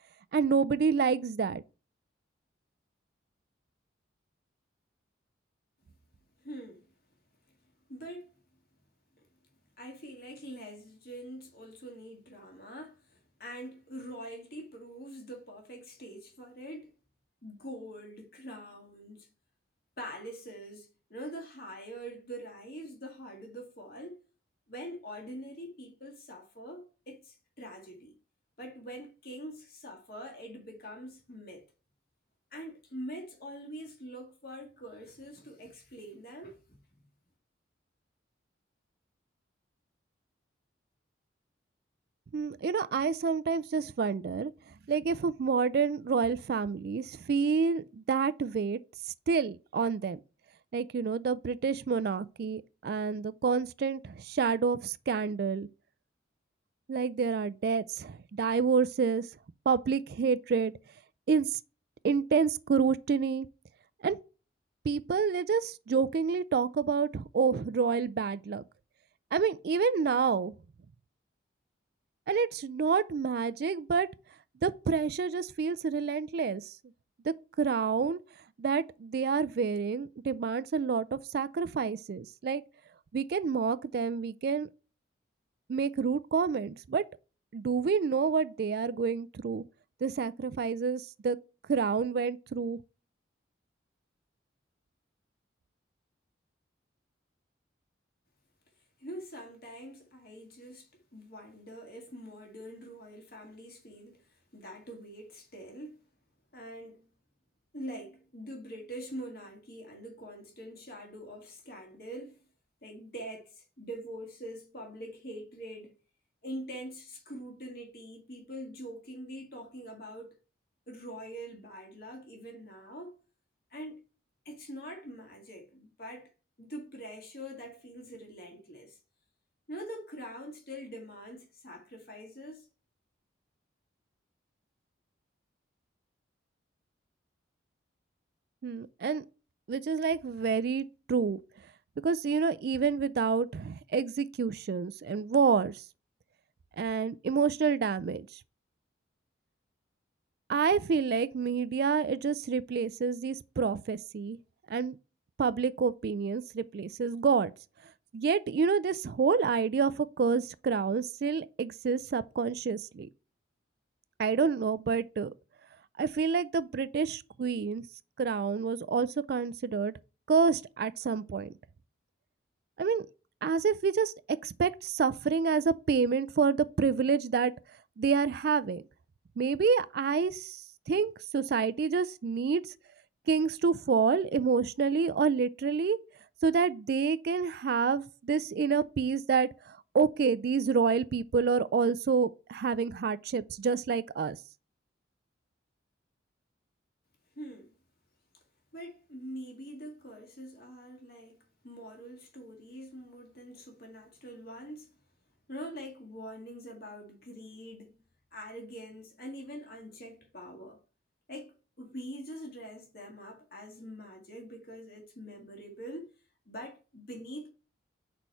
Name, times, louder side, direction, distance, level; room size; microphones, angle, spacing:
voice 1, 0.3-1.6 42.3-44.5 44.9-48.8 49.3-50.2 50.7-55.7 56.9-59.3 59.7-60.7 61.3-61.6 62.0-63.5 64.0-64.2 64.9-68.6 69.3-70.6 72.3-74.1 74.6-76.7 77.6-78.2 78.6-82.6 83.1-84.7 85.7-87.0 87.5-89.6 90.0-91.4 91.7-92.8 138.6-139.2 139.7-141.4 142.0-145.7 146.8-148.3 150.5-154.4 154.7-155.0 155.4-157.5 158.1-163.1 164.2-165.3 166.0-167.8 168.2-169.9 170.3-171.5 172.8-173.1 173.4-177.5 178.0-178.8 179.4-180.6 180.9-182.6 183.3-186.0 186.4-194.4, right 5 dB, 55° right, 0.3 m, -28 dB
voice 2, 6.4-6.9 7.9-8.3 9.2-9.3 9.8-16.9 17.4-19.3 20.0-24.2 24.7-28.1 28.6-31.7 32.5-36.8 99.0-106.0 106.5-107.1 107.7-112.4 112.8-116.0 116.4-120.4 120.9-123.2 123.7-124.0 124.5-126.3 126.6-129.0 129.7-132.7 197.4-197.7 198.3-198.4 198.7-204.9 205.5-208.0 208.3-210.8 211.3-216.1 216.5-217.5, equal, 50° left, 1.8 m, -44 dB
4.6 x 4.3 x 5.4 m
head